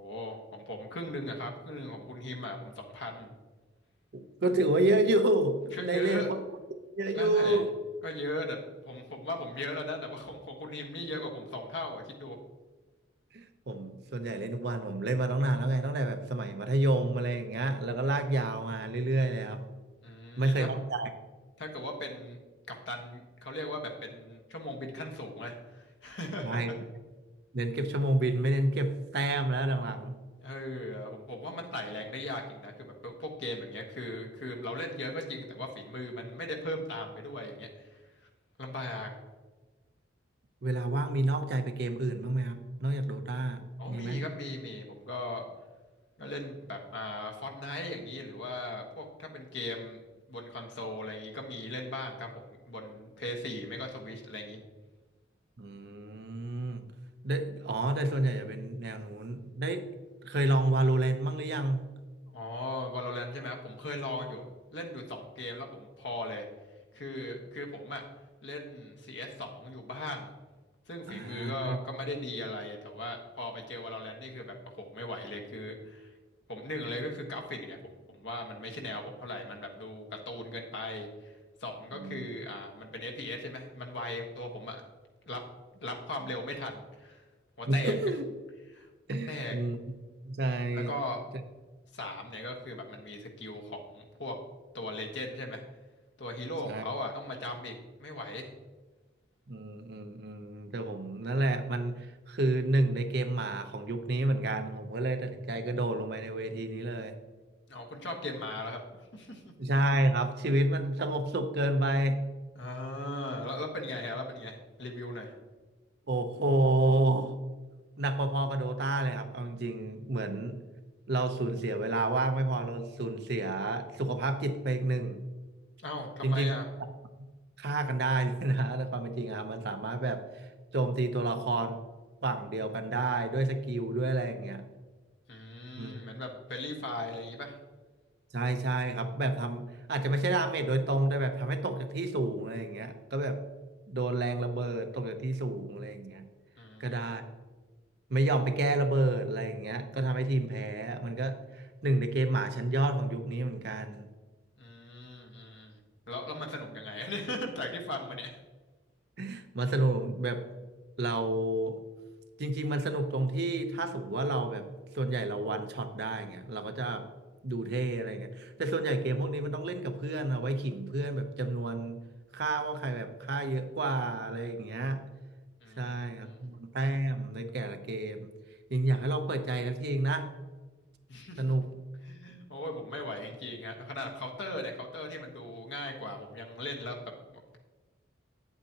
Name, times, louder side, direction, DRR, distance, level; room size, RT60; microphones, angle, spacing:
voice 1, 0.0-3.3 5.7-6.3 7.1-7.7 8.0-8.6 8.8-12.4 20.0-20.7 21.6-22.4 22.7-26.7 30.4-38.0 38.6-39.1 43.8-45.4 46.2-50.0 50.3-54.6 62.3-64.4 64.7-66.5 66.9-68.0 68.4-70.3 70.9-76.1 76.5-77.8 78.1-84.8 85.3-85.4 85.8-87.2 87.6-87.9 88.7-88.9 89.3-89.5 90.7-91.2 91.9-94.4 94.7-95.6 96.2-97.7 98.0-98.5 107.7-108.8 109.1-109.4 112.5-115.3 125.8-126.6 135.3-137.6 146.6-147.0 154.6-155.8 156.1-158.4 175.6-176.5 181.1-181.4 182.0-187.6, left 1 dB, 65° left, 3 dB, 1.4 m, -38 dB
voice 2, 4.1-6.4 7.0-7.7 13.3-19.6 20.4-21.1 26.4-26.7 27.5-30.2 40.6-44.2 55.6-56.9 57.2-59.8 60.2-61.8 71.1-71.8 81.9-82.3 87.7-88.2 89.1-89.8 90.2-90.9 96.6-96.9 99.5-107.1 109.6-112.2 116.1-117.3 118.0-120.6 121.1-125.2 126.2-126.5 127.2-127.3 127.6-130.5 130.7-131.8 132.2-134.6 135.8-135.9 138.3-139.6 139.9-143.4 143.9-146.3 146.8-147.2 148.1-154.1 159.2-160.4 161.0-161.8 162.4-164.7 164.9-167.1 167.4-172.0 172.3-175.0 175.8-178.3 178.7-180.3 181.4-181.7, right 2 dB, 60° right, 8 dB, 0.7 m, -30 dB
9.3 x 8.1 x 2.9 m, 1.2 s
head